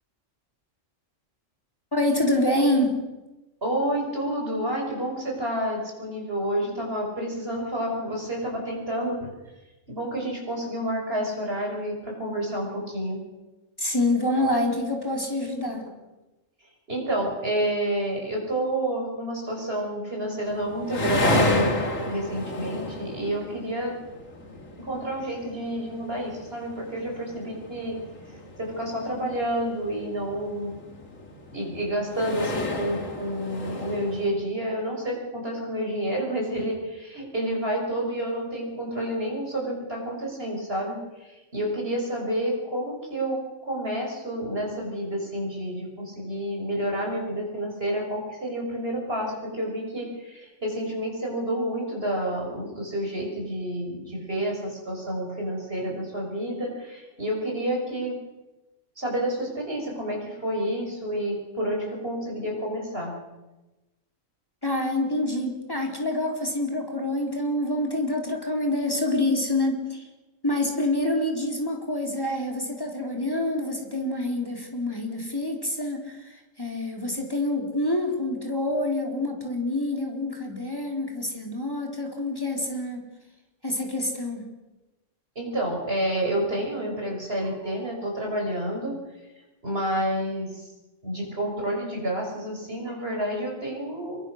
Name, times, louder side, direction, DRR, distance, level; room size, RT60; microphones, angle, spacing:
voice 1, 1.9-3.0 13.8-15.9 64.6-70.1 70.4-83.0 83.6-84.4, left 1 dB, 15° left, 1 dB, 4.0 m, -27 dB
voice 2, 3.6-9.3 9.9-13.2 16.9-24.0 24.8-28.0 28.3-30.8 31.5-58.2 59.0-63.1 85.4-89.0 89.6-90.7 91.0-94.2, right 1 dB, 50° right, 0 dB, 7.0 m, -29 dB
sound 1, 20.5-34.3, left 1 dB, 85° left, 3.2 m, -32 dB
27.0 x 24.0 x 6.6 m, 1.1 s
omnidirectional pair, 1.3 m